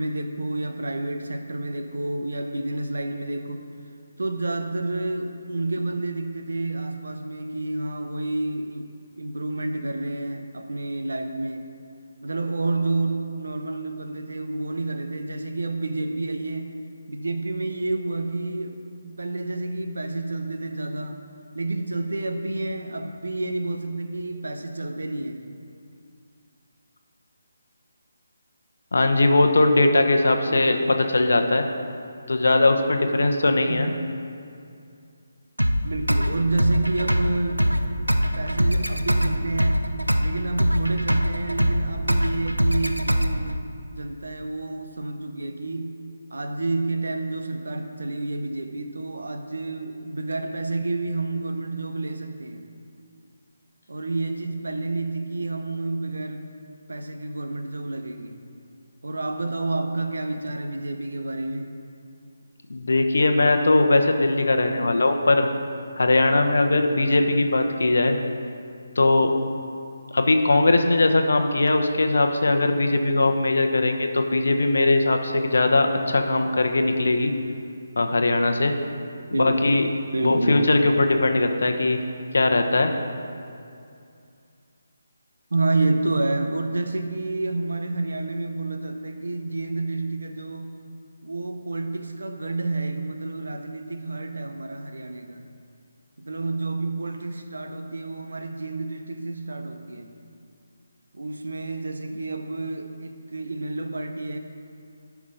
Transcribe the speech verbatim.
में देखो या प्राइवेट सेक्टर में देखो या बिजनेस लाइन में देखो, तो ज़्यादातर उनके बंदे दिखते थे आसपास में कि हाँ वही इम्प्रूवमेंट कर रहे हैं अपनी लाइफ में, मतलब और जो नॉर्मल बंदे थे वो नहीं कर रहे थे। जैसे कि अब बीजेपी है, ये बीजेपी में ये हुआ कि पहले जैसे कि पैसे चलते थे ज़्यादा, लेकिन चलते अब भी हैं, अब भी ये नहीं बोल सकते कि पैसे चलते नहीं हैं। हाँ जी, वो तो डेटा के हिसाब से पता चल जाता है, तो ज़्यादा उस पर डिफरेंस तो नहीं है। बिल्कुल, और जैसे कि अब पैसे अभी चलते हैं लेकिन अब थोड़े चलते हैं, लेकिन अब ये है कि जो जनता है वो समझ चुकी है कि आज के टाइम जो सरकार चली हुई है बीजेपी, तो आज बगैर पैसे के भी हम गवर्नमेंट जॉब ले सकते हैं। और ये चीज़ पहले नहीं थी कि हम बगैर पैसे के गवर्नमेंट जॉब लगेंगे। और आप बताओ, आपका क्या विचार है बीजेपी के बारे में? देखिए, मैं तो वैसे दिल्ली का रहने वाला हूँ, पर हरियाणा में अगर बीजेपी की बात की जाए तो अभी कांग्रेस ने जैसा काम किया है उसके हिसाब से अगर बीजेपी को आप मेजर करेंगे तो बीजेपी मेरे हिसाब से ज़्यादा अच्छा काम करके निकलेगी अ, हरियाणा से। बाकी बिल्कुल वो बिल्कुल। फ्यूचर के ऊपर डिपेंड करता है कि क्या रहता है। हाँ ये तो है। और जैसे कि हमारे हरियाणा में बोला जाता है कि जींद डिस्ट्रिक्ट है जो, वो पॉलिटिक्स का गढ़ है, एक मतलब राजनीतिक हार्ट है हमारा हरियाणा का। मतलब जो भी पॉलिटिक्स स्टार्ट होती है वो हमारी जींद डिस्ट्रिक्ट से स्टार्ट होती है। उसमें जैसे कि अब एक इनेलो पार्टी है,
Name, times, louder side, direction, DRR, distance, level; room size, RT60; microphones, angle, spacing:
voice 1, 0.0-3.6 4.2-8.9 9.2-11.7 12.2-16.7 17.1-21.2 21.5-25.4 30.5-30.6 33.7-33.9 35.8-37.8 38.3-39.9 40.2-43.7 43.9-46.0 46.3-52.6 53.9-56.5 56.9-58.3 59.0-61.7 79.3-79.6 80.1-80.8 85.5-90.8 91.2-95.5 96.2-100.1 101.1-104.4, right 2 dB, 65° right, 6 dB, 0.9 m, -29 dB
voice 2, 28.9-31.7 32.3-33.9 62.7-65.5 66.0-68.2 69.0-69.3 70.1-77.3 78.0-78.7 79.4-79.8 80.2-82.0 82.3-82.9, left 2 dB, 60° left, 5 dB, 0.9 m, -20 dB
sound 1, 35.6-43.6, equal, 85° right, 0.5 m, -23 dB
13.5 x 6.0 x 4.0 m, 2.5 s
figure-of-eight pair, 150°, 0 cm